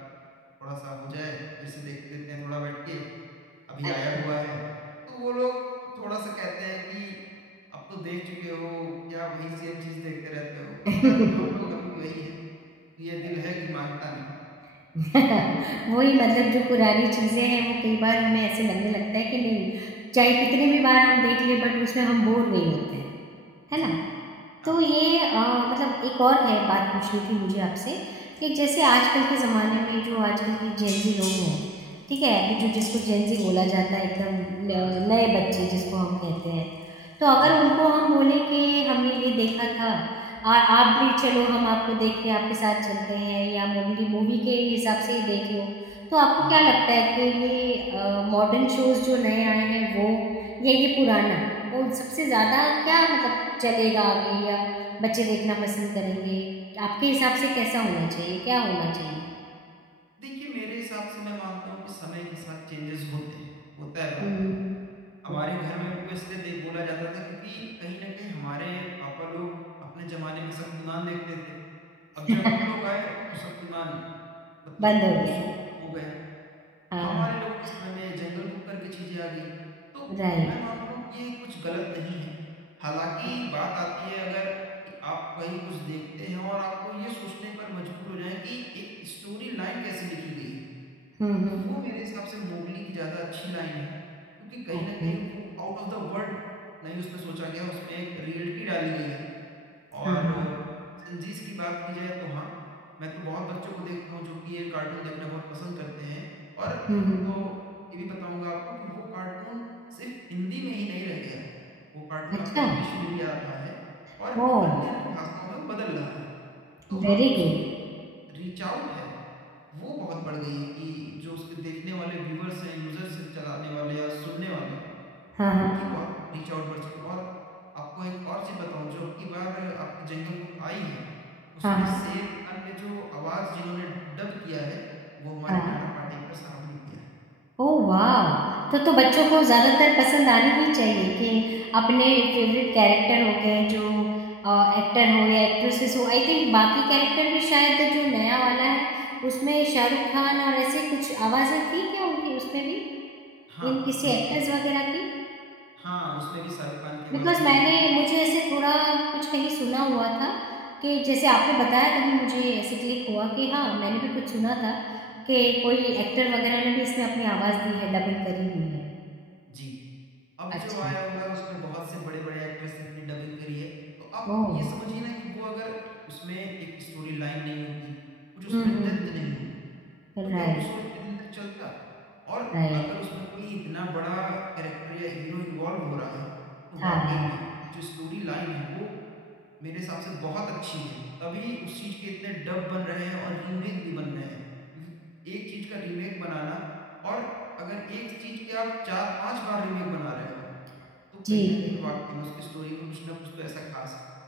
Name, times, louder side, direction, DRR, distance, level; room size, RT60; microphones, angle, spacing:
voice 1, 0.6-3.0 3.7-4.6 5.1-5.6 5.9-7.2 7.7-12.3 13.0-14.3 23.7-23.9 24.6-24.7 34.7-34.9 37.4-37.5 46.4-46.6 60.2-63.5 63.7-64.3 65.2-69.5 69.8-71.5 72.1-74.0 74.8-76.1 77.0-79.5 79.9-80.1 80.4-82.3 82.8-84.5 85.0-90.6 91.5-93.9 94.5-96.4 96.8-99.2 99.9-100.6 101.0-102.5 103.0-106.2 106.6-106.8 107.1-107.5 107.9-109.6 109.9-111.5 111.9-113.7 114.2-116.3 116.9-117.4 118.3-119.1 119.7-124.8 125.6-127.2 127.7-131.0 131.5-134.8 135.2-137.1 153.5-154.4 155.8-157.8 169.5-169.7 170.4-173.7 174.0-175.7 176.1-177.9 178.3-179.4 180.2-181.7 182.2-186.3 186.7-187.4 187.7-188.9 189.6-194.4 194.7-194.9 195.2-196.6 197.0-197.3 197.6-200.4 201.1-204.0, right 1 dB, 70° right, -2 dB, 1.3 m, -34 dB
voice 2, 10.9-11.5 14.9-23.0 23.7-24.0 24.7-51.5 51.7-56.5 56.7-59.3 64.2-64.7 65.3-65.4 72.3-72.5 74.8-75.4 76.9-77.3 80.1-80.5 91.2-91.7 94.7-95.2 100.0-100.5 106.9-107.2 112.3-112.8 114.4-114.8 116.9-117.6 125.4-125.8 131.6-132.0 135.5-135.8 137.6-138.4 138.7-152.8 153.6-155.1 157.1-168.9 170.5-170.9 174.3-174.7 178.5-179.2 180.2-180.6 182.5-182.8 186.8-187.3 201.2-201.7, right 2 dB, 15° right, 0 dB, 0.4 m, -23 dB
sound 1, 28.0-28.1 28.3-29.3 29.9-30.0 30.4-30.6 30.8-34.4 34.9-38.3 38.5-38.9 39.1-39.2 39.5-39.6, left 1 dB, 15° left, 0.8 m, -39 dB
6.8 x 5.7 x 5.5 m, 2.3 s
head